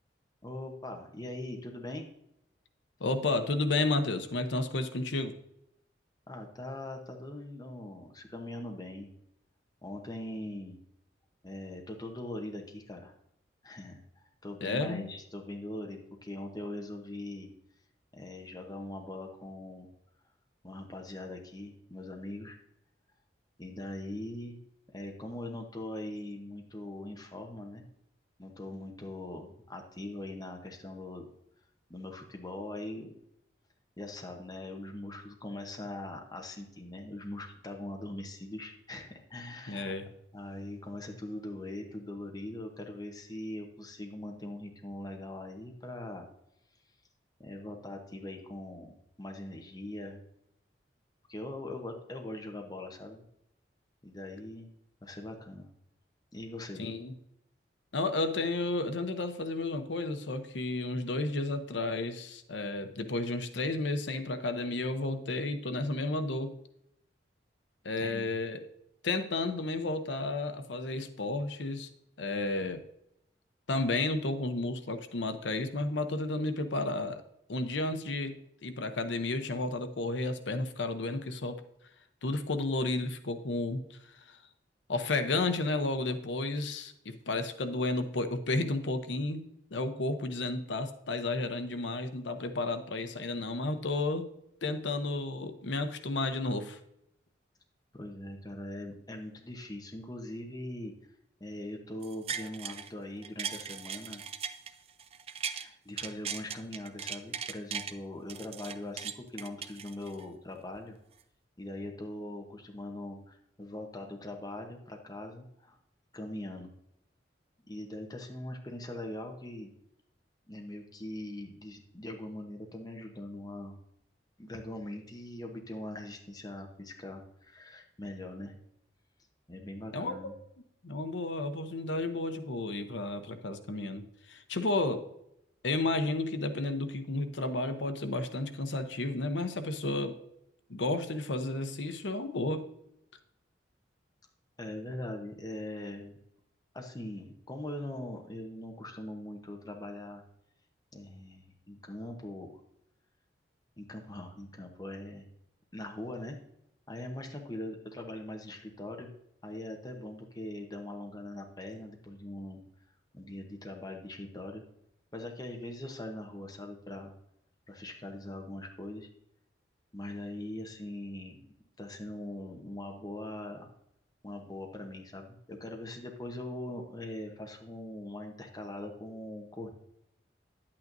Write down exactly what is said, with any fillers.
Opa, e aí, tudo bem? Opa, tudo bem, Matheus? Como é que estão as coisas contigo? Ah, tá, tá tudo indo, se caminhando bem. Ontem, é, tô todo dolorido aqui, cara. Tô bem Sério? mais, tô bem dolorido, porque ontem eu resolvi, é, jogar uma bola com uma rapaziada aqui, meus amigos. E daí, é, como eu não tô aí muito em forma, né? Não tô muito ativo aí na questão do, do meu futebol, aí já sabe, né? Os músculos começam a, a sentir, né? Os músculos que estavam adormecidos, É. aí começa tudo doer, tudo dolorido. Eu quero ver se eu consigo manter um ritmo legal aí pra é, voltar ativo aí com mais energia. Porque eu, eu, go- eu gosto de jogar bola, sabe? E daí vai ser bacana. E você? Sim. Não, eu tenho, eu tenho tentado fazer a mesma coisa, só que uns dois dias atrás, é, depois de uns três meses sem ir pra academia, eu voltei e tô nessa mesma dor. É, É, tentando também voltar a fazer esportes. É, também não tô com os músculos acostumados com isso, mas, mas tô tentando me preparar. Um dia antes de ir pra academia, eu tinha voltado a correr, as pernas ficaram doendo, que só tudo ficou dolorido, ficou com ofegante, né? Logo depois, e parece que fica doendo o po- o peito um pouquinho. É o corpo dizendo que tá, tá exagerando demais, não tá preparado para isso ainda não, mas eu tô tentando me acostumar de novo. Pois é, cara, é, é muito difícil. Inclusive, é, eu tô criando um hábito aí durante a semana de fazer algumas caminhadas, sabe? Por exemplo, eu trabalho a cinco quilômetros do meu trabalho e daí eu tô costumando voltar do trabalho para casa caminhando. E daí tá sendo uma experiência legal que é meio que de, de alguma maneira tá me ajudando a gradualmente obter uma resistência física melhor, né? É bem É uma, bacana. é uma boa oportunidade boa, tipo, ir pra, pra casa caminhando. Tipo, eu imagino que dependendo do que com muito trabalho pode ser bastante cansativo, né? Mas se a pessoa gosta de fazer exercício, é uma boa. É verdade. É, assim, como eu não, eu não costumo muito trabalhar é, em campo, em campo não, em campo é na rua, né? Aí é mais tranquilo. Eu, eu trabalho mais em escritório, aí é até bom porque dá uma alongada na perna depois de um, um dia de trabalho de escritório. Apesar que às vezes eu saio na rua, sabe, para para fiscalizar algumas coisas, mas aí assim tá sendo uma boa uma boa para mim, sabe? Eu quero ver se depois eu é, faço uma intercalada com corrida.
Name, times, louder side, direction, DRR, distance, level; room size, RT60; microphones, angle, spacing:
voice 1, 0.4-2.1 6.3-9.1 9.8-10.8 11.4-13.1 13.6-17.5 18.1-19.9 20.6-22.6 23.6-24.6 24.9-27.8 28.4-31.3 31.9-33.1 34.0-39.9 40.3-46.3 47.4-50.2 51.3-53.2 54.0-54.7 55.0-55.7 56.3-56.8 68.0-68.3 97.9-100.9 101.4-104.2 105.5-110.9 111.6-115.8 116.1-116.7 117.7-119.7 120.5-123.7 124.4-128.5 129.5-130.3 144.6-146.2 146.7-150.2 150.9-152.6 153.8-155.3 155.7-156.4 156.9-159.1 159.4-162.6 163.1-164.6 165.1-167.1 167.7-169.1 169.9-171.4 171.8-173.7 174.2-179.7, left 1 dB, 20° left, 2 dB, 0.9 m, -41 dB
voice 2, 3.0-5.3 14.6-15.1 39.7-40.1 56.8-57.1 57.9-66.6 67.8-68.6 69.0-71.9 72.2-72.8 73.7-77.2 77.5-81.6 82.2-84.4 84.9-89.4 89.7-94.2 94.6-96.8 129.9-130.2 130.8-135.1 135.6-140.2 140.7-142.7, left 2 dB, 80° left, 9 dB, 0.8 m, -32 dB
sound 1, 102.0-102.9 103.2-105.7 106.0-107.9 108.3-110.3 110.8-110.9, right 7 dB, 30° right, 0.4 m, -38 dB
10.5 x 8.7 x 2.6 m, 0.79 s
head